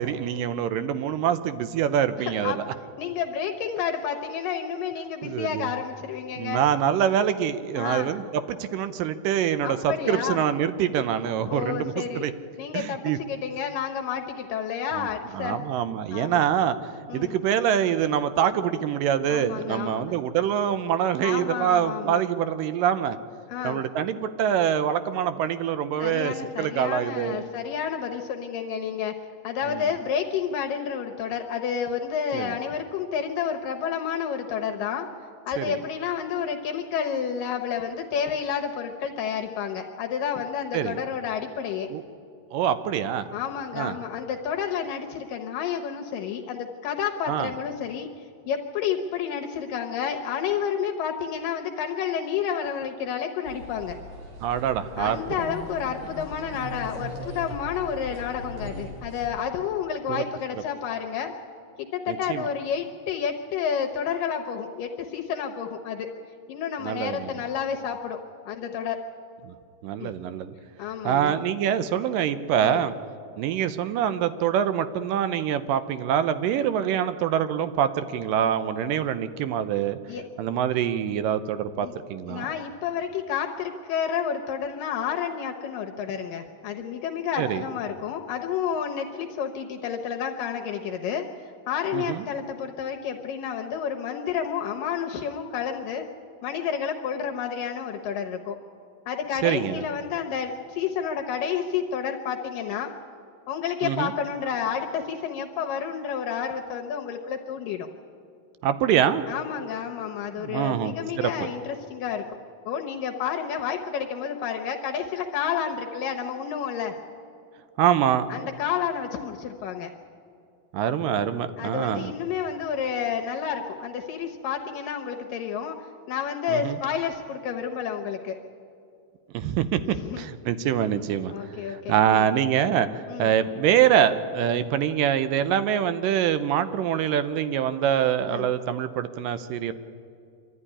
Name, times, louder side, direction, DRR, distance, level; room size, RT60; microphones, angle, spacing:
voice 1, 0.0-2.6 5.2-5.7 6.4-8.2 8.5-12.3 12.7-13.2 15.0-15.1 15.4-16.8 17.1-23.2 23.6-27.4 29.7-29.8 32.3-32.5 35.6-35.7 40.7-41.0 41.9-42.0 42.5-43.3 43.8-43.9 47.3-47.5 54.4-55.2 60.1-60.2 62.1-62.5 66.8-67.3 69.4-69.5 69.8-70.5 71.1-72.9 73.4-80.0 80.4-82.5 87.4-87.6 91.9-92.2 99.4-99.8 103.8-104.1 108.6-109.3 110.4-111.5 117.8-118.3 120.7-122.1 126.5-126.8 129.3-131.3 131.7-132.9 133.2-139.7, right 9 dB, 75° right, 12 dB, 2.3 m, -25 dB
voice 2, 2.2-2.6 3.0-6.6 7.7-8.1 9.6-10.4 11.5-12.3 12.6-15.6 16.1-16.5 17.1-17.4 19.3-20.0 21.2-22.2 23.5-23.8 26.0-29.2 29.4-35.1 35.5-41.9 43.3-48.1 48.5-54.0 55.0-61.3 61.8-66.1 66.5-69.1 70.0-70.1 70.8-71.4 72.6-72.8 80.1-80.2 81.8-82.0 82.3-96.1 96.4-98.6 99.1-102.9 103.5-107.9 109.3-112.3 112.7-117.0 118.3-119.9 121.6-128.4 129.8-130.2 131.3-132.3 133.1-133.3 138.3-138.5, left 8 dB, 75° left, 3 dB, 2.5 m, -30 dB
sound 1, 53.4-59.3, equal, 60° right, 3.8 m, -39 dB
25.5 x 12.5 x 10.0 m, 2.4 s
omnidirectional pair, 4.1 m